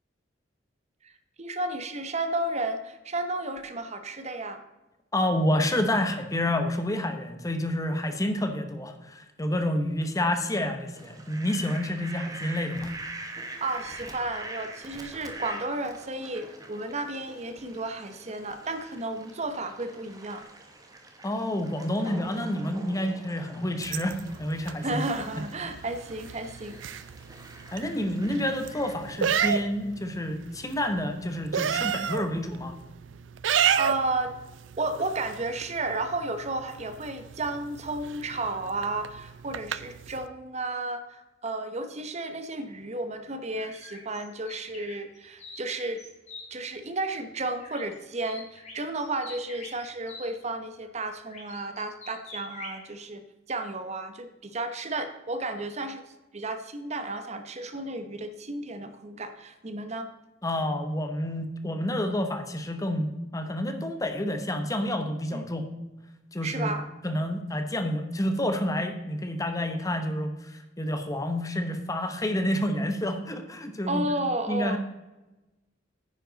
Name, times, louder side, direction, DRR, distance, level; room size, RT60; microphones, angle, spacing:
voice 1, 1.4-4.6 13.6-20.5 24.8-27.0 33.8-34.3 34.8-46.0 46.5-53.2 53.5-56.0 56.3-60.1 65.3-65.5 66.4-66.9 73.9-74.8, right 2 dB, 35° right, 9 dB, 0.9 m, -33 dB
voice 2, 5.1-12.9 21.2-25.0 27.7-32.8 60.4-65.7 66.3-66.8 67.0-74.1 74.5-74.8, left 1 dB, 20° left, 7 dB, 1.0 m, -29 dB
Fowl, 10.9-29.1, right 2 dB, 20° right, 1.3 m, -44 dB
sound 1, 23.8-40.3, right 8 dB, 90° right, 0.5 m, -33 dB
sound 2, 43.5-46.4 47.6-48.0 48.2-50.3 51.3-52.8, left 3 dB, 40° left, 3.4 m, -44 dB
9.9 x 9.6 x 4.0 m, 1.1 s
head